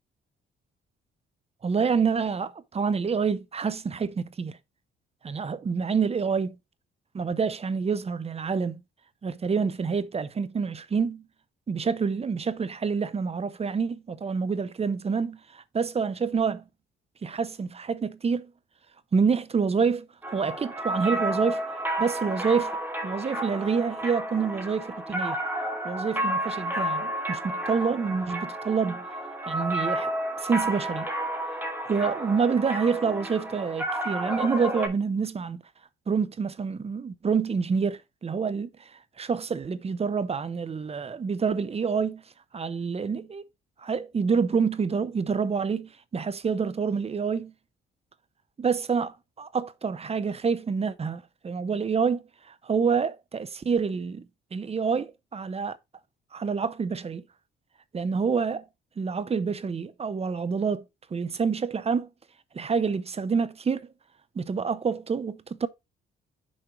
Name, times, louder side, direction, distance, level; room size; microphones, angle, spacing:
voice 1, 1.6-4.6 5.2-6.6 7.1-8.8 9.2-11.2 11.7-16.6 17.2-18.5 19.1-21.6 22.0-22.8 23.0-25.4 25.8-29.0 29.5-30.1 30.4-31.1 31.9-35.6 36.1-38.7 39.2-42.2 42.5-43.4 43.8-47.5 48.6-54.2 54.5-55.8 56.3-57.2 57.9-58.6 59.0-60.8 61.1-62.1 62.5-63.9 64.4-65.7, right 5 dB, 30° right, 0.7 m, -27 dB
sound 1, 20.2-34.9, right 1 dB, 10° right, 2.3 m, -31 dB
6.4 x 4.3 x 4.6 m
cardioid pair, 90°, 20 cm